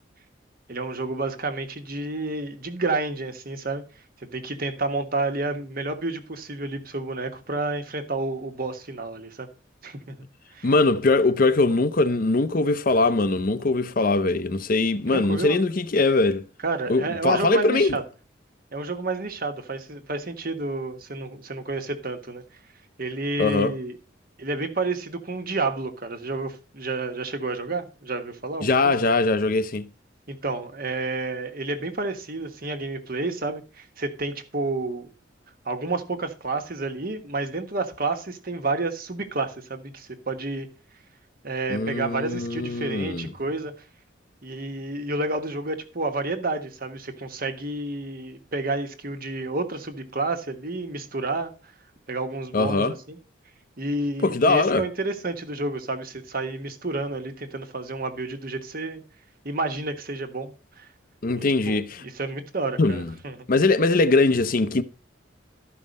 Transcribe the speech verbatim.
Ele é um jogo basicamente de, de grind, assim, sabe? Você tem que tentar montar ali a melhor build possível ali pro seu boneco pra enfrentar o, o boss final ali, sabe? Mano, o pior, o pior é que eu nunca, nunca ouvi falar, mano. Nunca ouvi falar, velho. Eu não sei. Mano, Nunca não sei nem do ouviu? que que é, velho. Cara, Eu- é, é um Fala, jogo fala aí mais pra mim. nichado. É um jogo mais nichado, faz, faz sentido você não, você não conhecer tanto, né? Aham. Ele, ele é bem parecido com o Diablo, cara. Você já, ouviu- já, já chegou a jogar? Já ouviu falar alguma Já, vez? já, já joguei sim. Então, é, ele é bem parecido, assim, a gameplay, sabe? Você tem, tipo, algumas poucas classes ali, mas dentro das classes tem várias subclasses, sabe? Que você pode é, pegar várias skills diferentes, Hum. coisa. E, e o legal do jogo é, tipo, a variedade, sabe? Você consegue pegar skill de outra subclasse ali, misturar, pegar alguns bônus, Aham. assim. Pô, que E, da e esse que é o hora. interessante do jogo, sabe? Você sair misturando ali, tentando fazer uma build do jeito que você imagina que seja bom. E, tipo, Entendi. isso é muito da hora, cara. Hum. Mas ele, mas ele é grande, assim, que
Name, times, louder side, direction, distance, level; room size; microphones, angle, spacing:
voice 1, 0.7-3.8 4.2-9.5 9.8-10.1 10.5-10.7 15.0-15.6 16.6-18.0 18.7-22.4 23.0-24.0 24.4-28.9 30.3-35.1 35.6-40.7 41.4-43.7 44.4-51.7 52.1-53.2 53.8-59.0 59.4-60.9 61.3-63.5, right 3 dB, 50° right, 1.4 m, -30 dB
voice 2, 10.6-16.4 16.9-18.0 23.4-23.7 28.6-29.9 41.7-43.3 52.5-52.9 54.2-54.8 61.2-62.0 62.8-63.0 63.5-64.8, left 3 dB, 45° left, 0.6 m, -21 dB
12.5 x 5.4 x 5.3 m
head